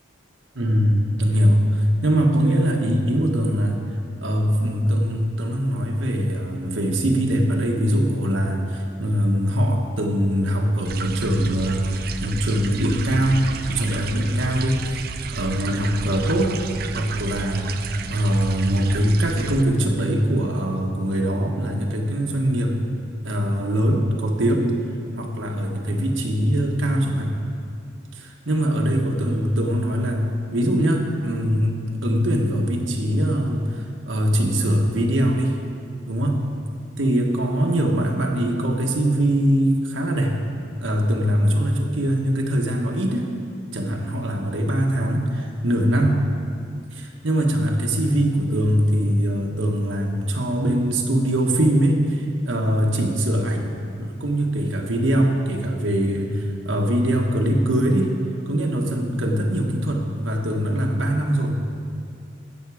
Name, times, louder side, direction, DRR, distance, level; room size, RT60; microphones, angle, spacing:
voice 1, 0.5-3.8 4.2-15.0 15.3-16.5 16.9-22.8 23.2-24.7 25.2-27.3 28.1-30.2 30.5-35.6 36.1-36.4 37.0-40.4 40.8-43.3 43.7-46.2 46.9-53.7 53.9-58.1 58.5-61.6, equal, 75° right, 1 dB, 1.4 m, -22 dB
sound 1, 10.9-19.6, right 4 dB, 50° right, 0.5 m, -32 dB
13.0 x 8.6 x 4.9 m, 2.3 s
head